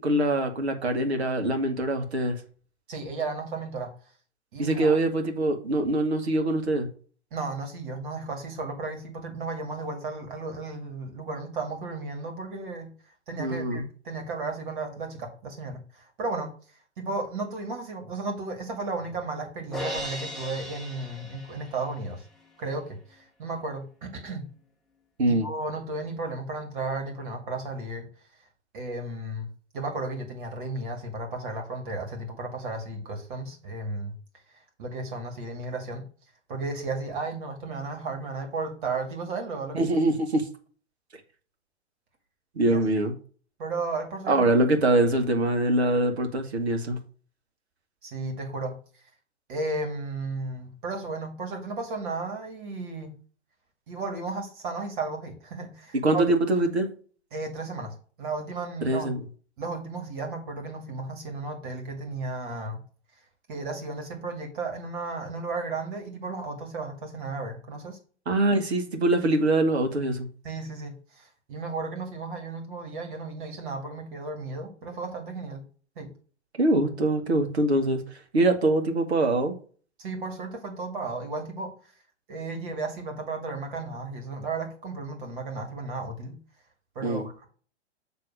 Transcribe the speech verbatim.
Con la, con la Karen era la mentora de ustedes. Sí, ella era nuestra mentora. Y Y se quedó y no, después, tipo, no, no, no siguió con ustedes. no, no siguió, nos dejó así solo para que tipo, te- nos vayamos de vuelta al, al- al lugar donde estábamos durmiendo porque tenía que, Mm, tenía que hablar así con la, la chica, la señora. Pero bueno, tipo, no tuvimos así, o sea, no tuve, esa fue la única mala experiencia con la que tuve en, en, en Estados Unidos. Creo que, no me acuerdo. mm, Tipo, no tuve ni problemas para entrar, ni problemas para salir. Em, yo me acuerdo que yo tenía re miedo así para pasar la frontera, ese tipo para pasar así customs, em, lo que son así de migración, porque decía así, ay no, esto me van a dejar, me van a deportar, tipo, ¿sabes lo, lo que sea? Y Dios así. mío. Pero eh, por suerte, Ahora lo que está denso el tema de la deportación y eso. sí, te juro. Em, pero eso, bueno, por suerte no pasó nada y, y volvimos a sanos y salvos. Y ¿Y cuánto tiempo te fuiste? Eh, tres semanas. La última, Tres. no, los últimos días me acuerdo que nos fuimos así en un hotel que tenía, que era así donde se proyecta en, una, en un lugar grande y tipo los autos se van a estacionar a ver, ¿conoces? Ay, sí, es tipo la película de los autos y eso. Sí, sí, sí. Y me acuerdo que nos fuimos ahí un último día, yo no, vi- no hice nada porque me quedé dormido, pero fue bastante genial. Sí, Qué gusto, qué gusto entonces. Y era todo tipo pagado. sí, por suerte fue todo pagado. Igual tipo, eh, llevé así plata para traer macanadas y eso. La verdad es que compré un montón de macanadas, tipo nada útil. Pero Mm. bueno.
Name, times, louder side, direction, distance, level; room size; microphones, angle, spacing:
voice 1, 0.0-2.4 4.6-6.9 13.4-13.8 25.2-25.5 39.7-40.4 42.6-43.1 44.3-47.0 56.0-56.9 58.8-59.2 68.3-70.3 76.6-78.0 78.3-79.5 87.0-87.3, right 2 dB, 65° right, 1.7 m, -24 dB
voice 2, 2.9-3.9 4.5-5.0 7.3-12.9 13.3-16.5 17.0-22.2 22.6-24.5 25.3-28.1 28.7-34.1 34.8-36.0 36.5-39.9 42.7-42.8 43.6-44.5 48.0-48.8 49.5-53.2 53.9-56.2 57.3-59.1 59.6-62.8 63.5-68.0 70.4-75.6 76.0-76.1 80.0-81.7 82.3-86.4 86.9-87.5, right 3 dB, 45° right, 2.4 m, -34 dB
Crash cymbal, 19.7-22.0, equal, ahead, 1.1 m, -37 dB
7.7 x 3.4 x 6.1 m
figure-of-eight pair, 110°, 35 cm